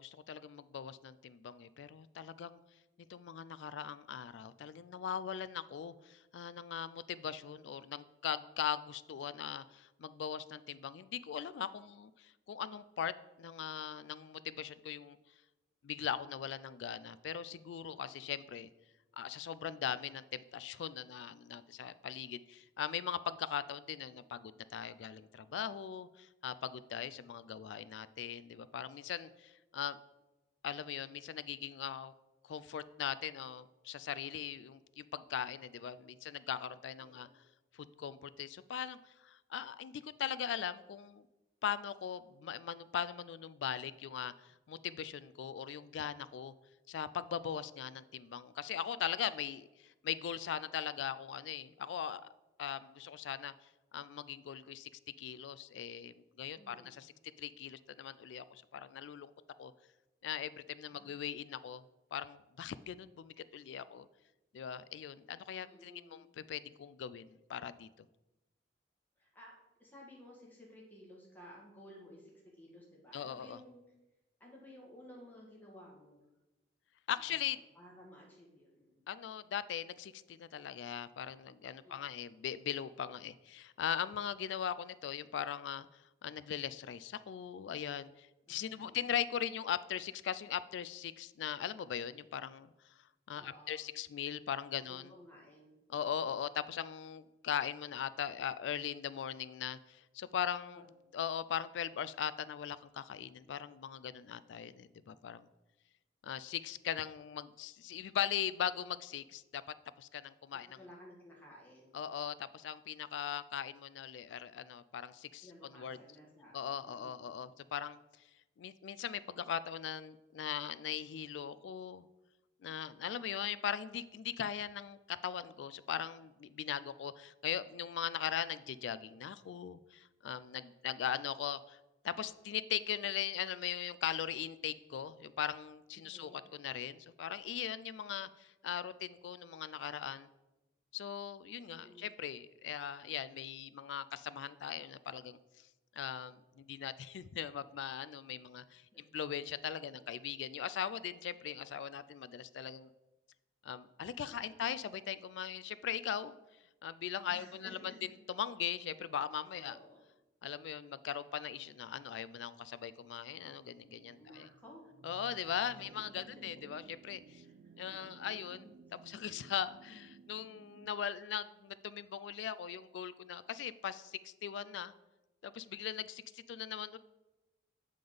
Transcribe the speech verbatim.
Gusto ko talagang magbawas ng timbang, eh, pero talagang nitong mga nakaraang araw talagang nawawalan ako, ah, ng, ah, motibasyon or ng ka kagustuhan na magbawas ng timbang. Hindi ko alam, ah, kung kung anong part ng, ah, ng motibasyon ko yung bigla akong nawalan ng gana. Pero siguro kasi siyempre, ah, sa sobrang dami ng temptasyon na naano natin sa paligid, ah, may mga pagkakataon din na napagod na tayo galing trabaho, ah, pagod tayo sa mga gawain natin, 'di ba? Parang minsan, ah alam mo 'yun, minsan nagiging, ah, comfort natin, ah, sa sarili yung yung pagkain, eh, 'di ba? Minsan nagkakaroon tayo ng, ah, food comfort, eh. So, parang, ah, hindi ko talaga alam kung paano ko ma manu paano manunumbalik yung, ah, motibasyon ko or yung gana ko sa pagbabawas nga ng timbang. Kasi ako talaga may may goal sana talaga akong ano, eh, ako, ah, um, gusto ko sana, ang maging goal ko is sixty kilos, eh, ngayon parang nasa Hmm, sixty three kilos na naman uli ako. So, parang nalulungkot ako na everytime na magwe-weigh in ako, parang bakit gano'n bumigat uli ako, 'di ba? Ayun, ano kaya tingin mo mm. pupuwede kong gawin para dito? Ah, sabi mo sixty three kilos ka, ang goal mo is sixty kilos, 'di ba? Ano Oo, ba oo. yung ano ba yung unang mga ginawa mo, ah, Actually, para ma-achieve yun? ano dati nag-sixty na talaga, parang nag-ano pa nga, Mm, eh, be below pa nga, eh. Ah, ang mga ginawa ko nito yung parang, ah, ah, nagle-less rice ako, ayan. Sinubu hmm. tinry ko rin yung after six kasi yung after six na alam mo ba yun, yung parang, ah, after Oo, six meal parang huwag gano'n? kumain. Oo, oo. Tapos ang kain mo na ata, ah, early in the morning na. So, parang Pag oo, parang twelve hours ata na wala kang kakainin, parang mga gano'n ata 'yun, eh, 'di ba? Parang, ah, six ka ng mag si bale bago mag-six dapat tapos ka ng kumain dapat ng wala ka na kinakain. oo, tapos ang pinakakain mo na uli ar ano, parang six Kinabukasan onwards. na sa Oo, oo, mm, oo. So, parang min minsan may pagkakataon na na nahihilo ako. Na alam mo 'yun, yung parang hindi hindi kaya ng katawan ko, so parang bi binago ko. Ngayo nung mga nakaraan nagjo-jogging na ako, um, nag nag-aano ako, tapos tini-take ko na rin ano mo yung yung calorie intake ko, yung parang sinusukat mm. ko na rin. So parang iyon yung mga, ah, routine ko nung mga nakaraan. So yun nga, Mm, siyempre, ah, 'yan may mga kasamahan tayo na talagang um, hindi natin na ma maano may mga impluwensiya talaga ng kaibigan. Yung asawa din siyempre yung asawa natin madalas talagang, um, "Halika kain tayo, sabay tayong kumain." Siyempre ikaw, ah, bilang ayaw mo na naman din tumanggi siyempre baka mamaya oo. alam mo yun magkaroon pa ng issue na ano, "Ayaw mo na akong kasabay kumain ano, ganyan-ganyan tayo." Naku, Oo, 'di ba? May mga gano'n, eh, 'di ba? Siyempre, ah, ayun tapos hanggang sa nung nawal nag na tumimbang uli ako yung goal ko na kasi past sixty one na, tapos biglang nag sixty two na naman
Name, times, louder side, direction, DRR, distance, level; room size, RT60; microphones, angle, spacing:
voice 1, 0.0-2.6 3.1-13.1 13.4-15.2 15.8-18.7 19.2-30.0 30.6-32.1 32.4-37.3 37.7-41.3 41.6-46.5 46.9-52.2 52.6-53.5 53.9-54.9 55.2-57.1 57.4-59.3 59.6-59.7 60.2-61.8 62.1-64.1 64.5-68.1 73.1-73.6 77.1-77.6 79.1-92.9 93.3-95.1 95.9-100.8 101.1-105.5 106.2-109.6 110.0-110.8 111.9-116.0 116.5-118.0 118.6-122.1 122.6-131.8 132.0-140.3 140.9-145.7 146.0-152.9 153.6-156.4 156.8-157.9 158.3-159.8 160.4-164.5 165.0-167.4 167.8-168.7 169.0-174.9 175.4-177.0, left 9 dB, 80° left, 16 dB, 0.3 m, -40 dB
voice 2, 37.0-37.3 56.5-57.1 60.9-61.1 65.6-66.3 69.2-69.5 69.8-73.8 74.4-76.3 77.1-79.1 81.8-82.1 88.5-89.0 93.4-93.9 94.8-95.7 110.8-112.0 115.4-117.1 136.1-136.4 141.7-142.1 148.9-149.1 154.2-154.6 157.3-158.1 159.6-160.0 164.2-165.1 165.8-166.7 167.4-167.5 167.8-168.5, left 1 dB, 10° left, -3 dB, 1.6 m, -56 dB
sound 1, 163.4-170.9, right 5 dB, 50° right, 0.3 m, -59 dB
7.7 x 3.7 x 5.0 m, 1.0 s
head